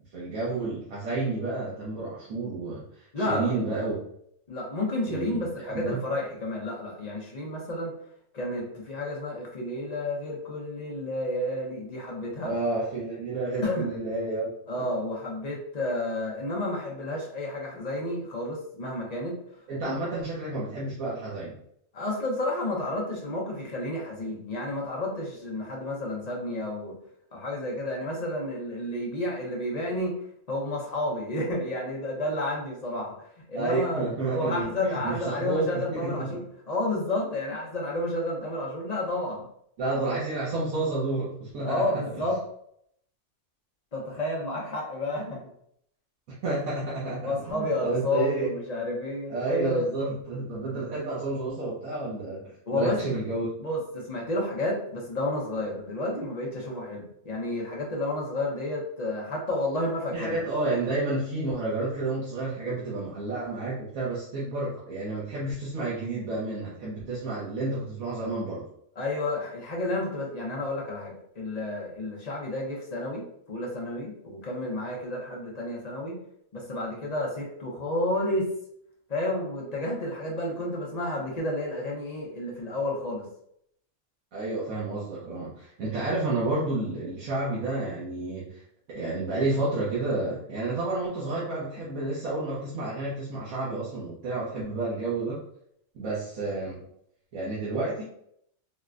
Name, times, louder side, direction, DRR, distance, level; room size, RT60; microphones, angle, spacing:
voice 1, 0.1-3.9 5.0-5.4 5.7-6.0 12.4-14.5 19.7-21.6 33.5-36.4 39.8-42.3 46.4-48.5 49.3-53.5 60.1-68.7 84.3-88.6 88.9-95.4 95.9-96.8 97.3-98.0, right 2 dB, 85° right, -8 dB, 1.3 m, -30 dB
voice 2, 3.1-3.5 4.5-7.9 8.3-12.5 13.6-13.9 14.7-19.3 19.8-20.0 21.9-26.9 27.3-30.1 30.5-39.4 41.6-42.4 43.9-45.4 47.2-49.9 52.7-53.0 53.6-60.4 69.0-76.2 76.5-78.5 79.1-83.3, left 1 dB, 40° left, -3 dB, 0.6 m, -31 dB
4.1 x 2.1 x 2.4 m, 0.70 s
omnidirectional pair, 1.4 m